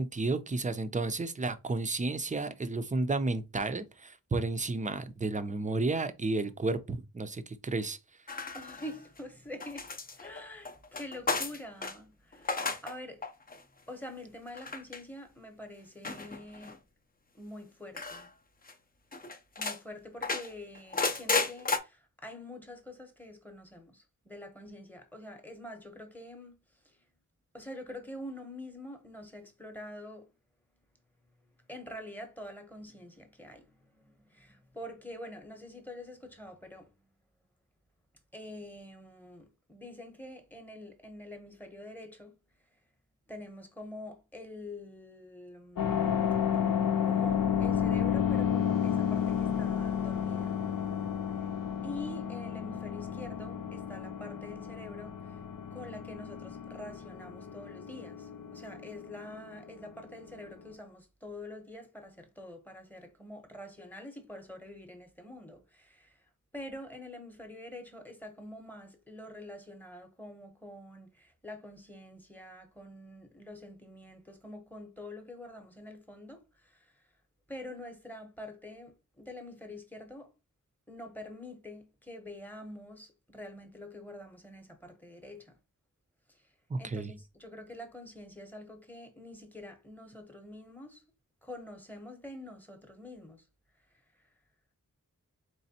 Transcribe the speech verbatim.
sentido, quizás entonces la conciencia es lo fundamental por encima de la memoria y del cuerpo. No sé qué crees. Ay, no sé. Qué locura. A ver, o sea, a mí el tema de la conciencia me parece muy fuerte. Muy fuerte porque siento que hay muchas cosas que desconocemos de la conciencia. O sea, es más, yo creo que, o sea, yo creo que uno mismo no se ha explorado en realidad toda la conciencia que hay. Porque, bueno, no sé si tú hayas escuchado, pero eh, dicen que en el, en el hemisferio derecho tenemos como el, como el cerebro, pero como esa parte que está dormida. Y en el hemisferio izquierdo está la parte del cerebro con la que nosotros racionamos todos los días. O sea, es la, es la parte del cerebro que usamos todos los días para hacer todo, para ser como racionales y poder sobrevivir en este mundo. Pero en el hemisferio derecho está como más lo relacionado como con la conciencia, con los sentimientos, como con todo lo que guardamos en el fondo. Pero nuestra parte del hemisferio izquierdo no permite que veamos realmente lo que guardamos en esa parte derecha. Ok. Entonces, yo creo que la conciencia es algo que ni siquiera nosotros mismos conocemos de nosotros mismos.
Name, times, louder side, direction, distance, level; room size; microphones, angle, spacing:
voice 1, 0.0-8.0 86.7-87.1, right 3 dB, 25° right, 0.5 m, -32 dB
sound 1, 8.3-9.2 9.6-12.0 12.3-12.9 13.2-13.6 14.5-15.0 16.0-16.8 17.9-18.3 18.7-18.8 19.1-19.8 20.2-21.8, left 4 dB, 30° left, 0.5 m, -33 dB
voice 2, 8.5-13.3 13.9-16.8 17.4-18.3 19.6-27.0 27.5-30.3 31.7-36.9 38.3-42.3 43.3-45.9 47.0-50.6 51.3-51.6 51.8-55.4 55.7-77.1 77.5-80.3 80.9-85.6 86.3-86.5 86.8-91.0 91.4-93.5 94.2-94.3, left 1 dB, 5° left, 0.9 m, -46 dB
sound 2, 45.8-60.7, left 8 dB, 90° left, 0.6 m, -32 dB
4.2 x 3.2 x 2.8 m
wide cardioid pair, 100°, 32 cm